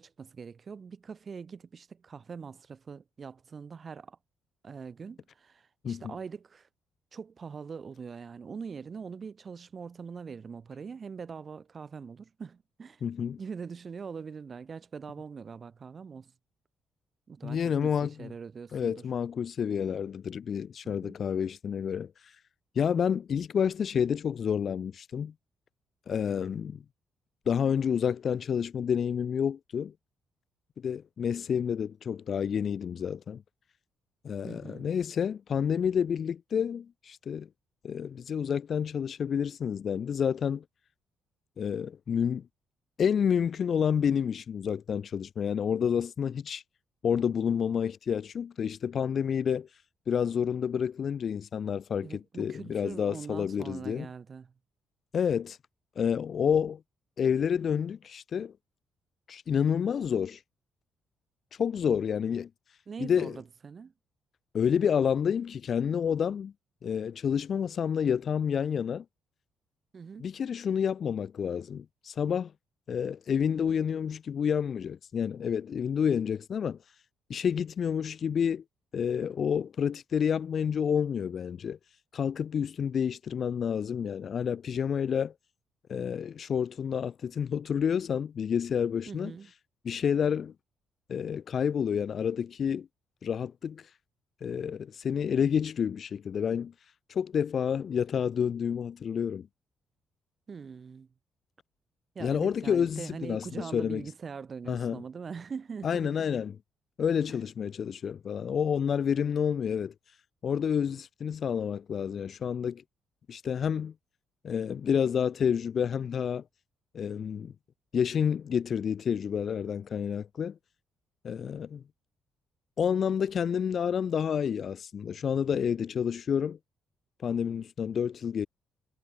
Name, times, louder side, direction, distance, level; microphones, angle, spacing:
voice 1, 0.0-4.2 4.6-6.7 7.1-13.0 13.4-16.3 17.3-19.0 20.8-21.2 23.0-23.1 34.4-34.9 52.0-54.5 62.9-63.9 69.9-70.3 89.1-89.5 100.5-101.1 102.2-106.1, right 5 dB, 40° right, 7.0 m, -42 dB
voice 2, 5.8-6.1 13.0-13.4 17.4-18.3 18.7-22.1 22.7-25.3 26.1-26.8 27.5-29.9 30.8-33.4 34.2-37.5 37.8-40.6 41.6-42.5 43.0-46.6 47.0-49.7 50.1-54.1 55.1-55.6 56.0-56.8 57.2-58.5 59.3-60.4 61.6-62.5 63.0-63.4 64.5-66.5 66.8-69.0 70.2-72.5 72.9-76.8 77.3-78.6 78.9-81.8 82.1-85.3 85.9-89.3 89.8-90.5 91.1-92.9 93.2-93.8 94.4-96.7 97.1-99.5 102.2-104.0 104.7-105.0 105.8-106.6 107.0-109.9 110.4-112.8 113.3-113.9 114.4-116.4 116.9-117.5 117.9-120.6 121.2-121.8 122.8-126.6 127.2-128.5, left 7 dB, 55° left, 1.2 m, -29 dB
cardioid pair, 90°, 0 cm